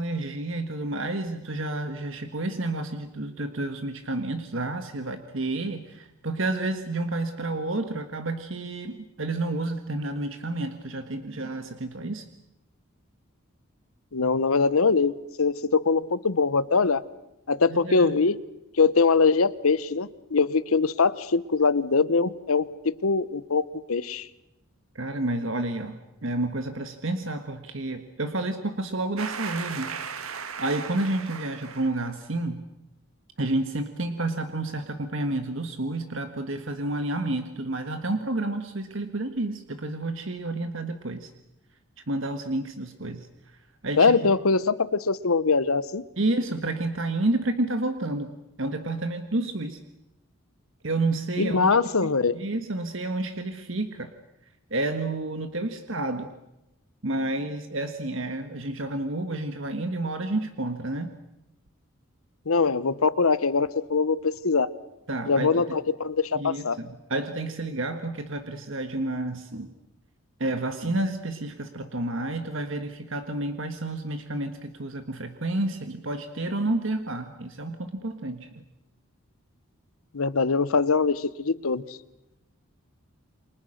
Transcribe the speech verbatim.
energia e tudo mais, tu já, já chegou esse negócio de dos tu, teus medicamentos lá, se vai ter, porque às vezes de um país para outro acaba que eles não usam determinado medicamento. Tu já tem, já você tentou isso? Não, na verdade nem olhei. Você, você tocou no ponto bom, vou até olhar. Até porque eu vi que eu tenho uma alergia a peixe, né? E eu vi que um dos pratos típicos lá de Dublin é um, é um tipo um pão com peixe. Cara, mas olha aí, ó, é uma coisa para se pensar, porque eu falei isso para pessoa logo da saúde. Aí quando a gente viaja para um lugar assim, a gente sempre tem que passar por um certo acompanhamento do SUS para poder fazer um alinhamento e tudo mais. Tem até um programa do SUS que ele cuida disso. Depois eu vou te orientar depois. Te mandar os links das coisas. Aí, Sério? Tipo, tem uma coisa só para pessoas que vão viajar assim? Isso, para quem tá indo e para quem tá voltando. É um departamento do SUS. Eu não sei... Que massa, velho. Isso, eu não sei onde que ele fica. É no, no teu estado. Mas é assim, é, a gente joga no Google, a gente vai indo e uma hora a gente encontra, né? Não, é, eu vou procurar aqui. Agora que você falou, eu vou pesquisar. Tá, já vou anotar tem... aqui para não deixar Isso. passar. Aí tu tem que se ligar porque tu vai precisar de umas é, vacinas específicas para tomar e tu vai verificar também quais são os medicamentos que tu usa com frequência, que pode ter ou não ter lá. Isso é um ponto importante. Verdade, eu vou fazer uma lista aqui de todos.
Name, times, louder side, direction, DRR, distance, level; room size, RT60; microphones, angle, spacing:
voice 1, 0.0-12.2 17.7-18.1 24.9-29.9 30.6-32.6 33.4-41.3 42.1-44.1 46.2-48.3 48.6-49.8 50.8-54.1 54.7-56.3 57.0-61.1 65.1-65.6 66.3-69.7 70.4-78.6, right 2 dB, 65° right, 7 dB, 1.5 m, -30 dB
voice 2, 14.1-15.1 15.4-17.0 17.5-18.4 18.8-24.3 44.0-46.0 51.4-52.4 62.5-64.7 65.3-66.8 80.1-82.0, left 4 dB, 85° left, 17 dB, 0.9 m, -23 dB
sound 1, 29.2-32.1, right 6 dB, 85° right, 1.8 m, -36 dB
28.5 x 25.0 x 6.5 m, 0.91 s
head